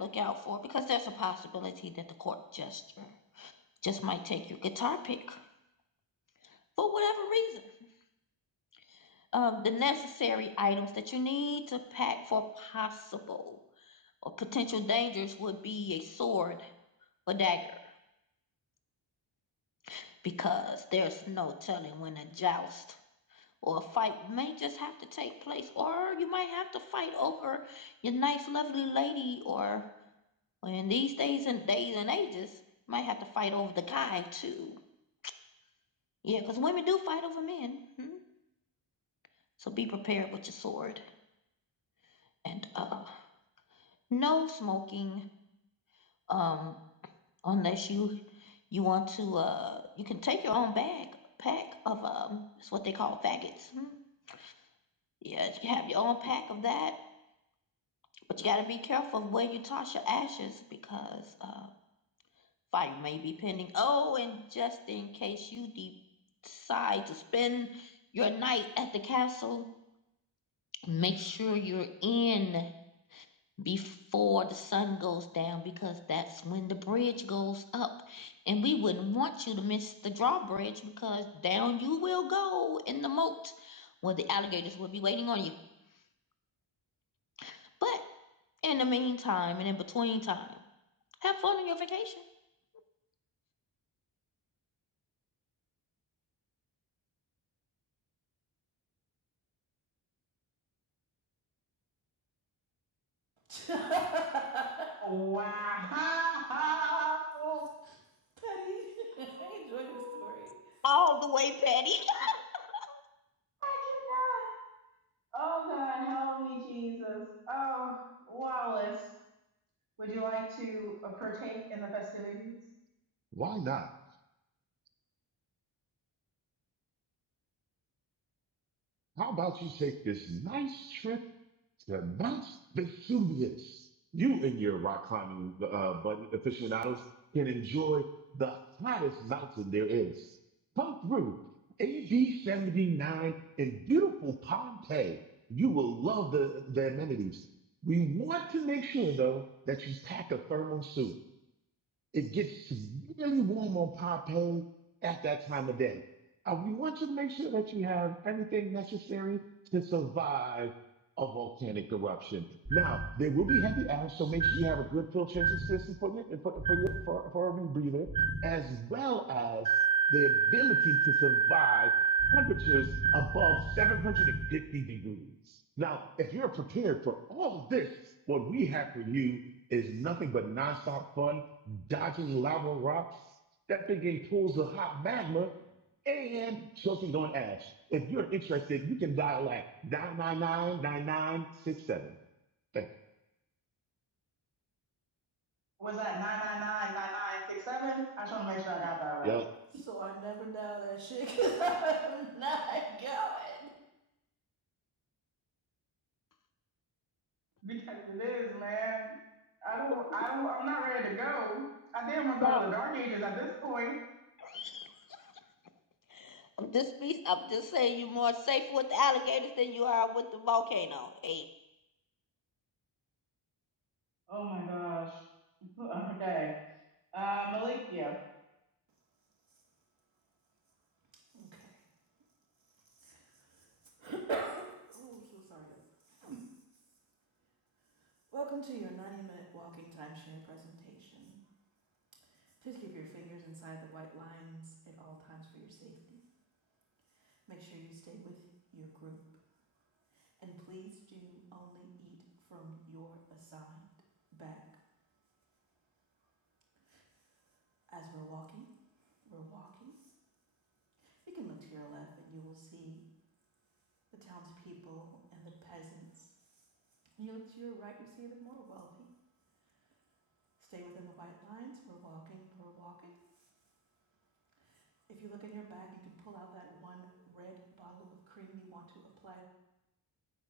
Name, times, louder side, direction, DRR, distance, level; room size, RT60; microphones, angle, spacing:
voice 1, 0.0-3.1 3.4-3.5 3.8-5.4 6.8-7.6 9.3-13.6 14.2-16.7 17.3-17.8 19.9-23.0 23.6-29.9 30.6-32.5 32.9-34.8 36.2-38.2 39.6-41.1 42.4-43.2 44.1-45.2 46.3-46.8 47.4-51.1 51.4-54.0 54.3-54.5 55.2-56.9 58.4-61.7 62.7-65.9 66.4-69.7 70.8-72.7 73.1-73.2 73.6-85.5 87.4-88.0 88.6-90.6 91.2-92.1 110.8-113.0 212.4-212.6 214.4-215.2 216.1-221.5, left 6 dB, 40° left, 11 dB, 0.6 m, -32 dB
voice 2, 103.5-105.2 107.8-108.0 108.4-110.8 199.9-203.7 231.3-231.7 233.0-233.7 234.0-235.8 236.1-236.4 238.3-241.4 242.6-246.2 247.5-248.4 248.7-249.2 250.4-252.2 252.5-253.8 254.4-254.6 256.9-257.0 257.9-258.7 259.3-259.9 261.0-263.0 264.2-266.1 267.2-268.9 270.7-273.1 275.2-278.8 279.2-279.4, right 3 dB, 65° right, -1 dB, 2.1 m, -41 dB
voice 3, 105.0-107.7 109.3-109.5 109.9-110.5 113.6-114.5 115.3-119.0 120.0-122.6 195.8-199.4 207.6-209.2 209.6-211.7 211.9-214.0 224.3-225.2 225.8-226.5 227.1-228.2, right 2 dB, 85° right, -1 dB, 1.9 m, -35 dB
voice 4, 123.3-123.9 129.2-131.3 131.9-133.9 134.1-137.0 137.3-138.1 138.3-140.4 140.8-141.4 141.8-145.2 145.5-147.5 147.8-151.2 152.1-154.7 155.0-156.0 156.4-159.5 159.7-160.7 161.2-162.4 162.7-168.1 168.4-169.8 170.1-171.9 172.3-178.0 178.3-183.2 183.7-185.6 186.1-192.1 192.7-192.9 199.2-199.5, right 5 dB, 20° right, 10 dB, 0.4 m, -33 dB
sound 1, 162.7-163.0 163.4-163.8 164.3-164.7 165.4-165.7 166.6-166.9 168.1-168.4 169.7-174.4, right 7 dB, 40° right, 1.8 m, -28 dB
9.5 x 4.5 x 5.1 m, 0.89 s
cardioid pair, 45°, 49 cm